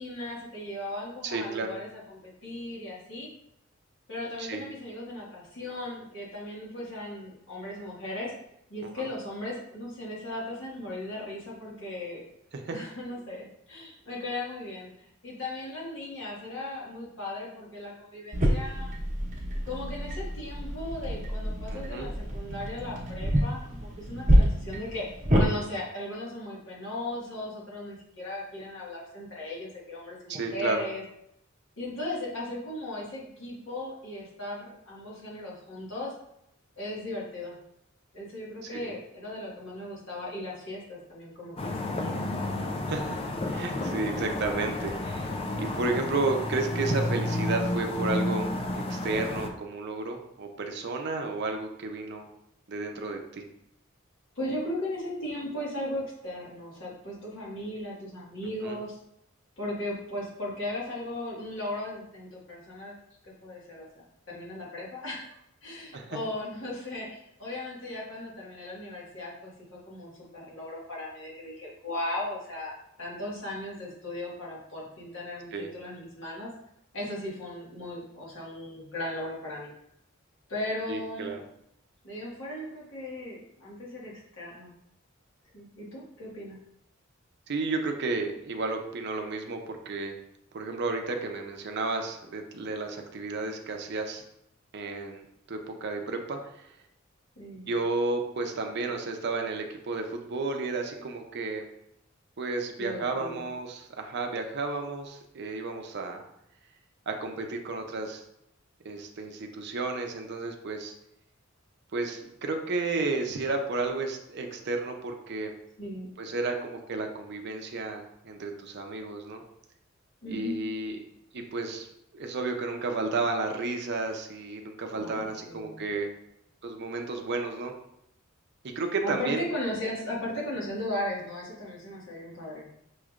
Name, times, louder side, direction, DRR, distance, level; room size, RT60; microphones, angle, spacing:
voice 1, 0.0-3.3 4.1-8.3 8.7-12.2 12.7-18.9 19.6-25.0 25.4-31.0 31.8-36.1 36.8-37.6 38.1-42.7 54.3-59.0 59.6-62.9 63.2-76.5 76.9-79.7 80.5-81.3 82.0-84.7 85.5-86.6 97.3-97.7 102.8-103.4 115.8-116.1 120.2-120.6 124.9-125.9 129.0-132.7, left 1 dB, 70° left, -6 dB, 1.7 m, -37 dB
voice 2, 1.2-1.7 4.4-4.6 8.8-9.1 12.5-12.8 21.7-22.1 30.3-30.8 38.6-38.8 42.9-45.3 45.6-52.3 52.7-53.4 58.6-58.8 65.9-66.2 75.5-75.7 80.9-81.4 87.5-90.2 90.5-94.2 94.7-96.7 97.7-101.7 102.4-106.2 107.1-108.2 108.8-110.9 111.9-115.5 116.2-119.4 120.3-121.0 121.3-121.9 122.1-126.1 126.6-127.7 128.6-129.4, right 3 dB, 55° right, 4 dB, 0.6 m, -32 dB
sound 1, 18.3-25.5, equal, 40° right, 1.0 m, -27 dB
sound 2, 41.6-49.5, left 2 dB, 30° left, 0.4 m, -31 dB
6.2 x 3.2 x 2.5 m, 0.78 s
head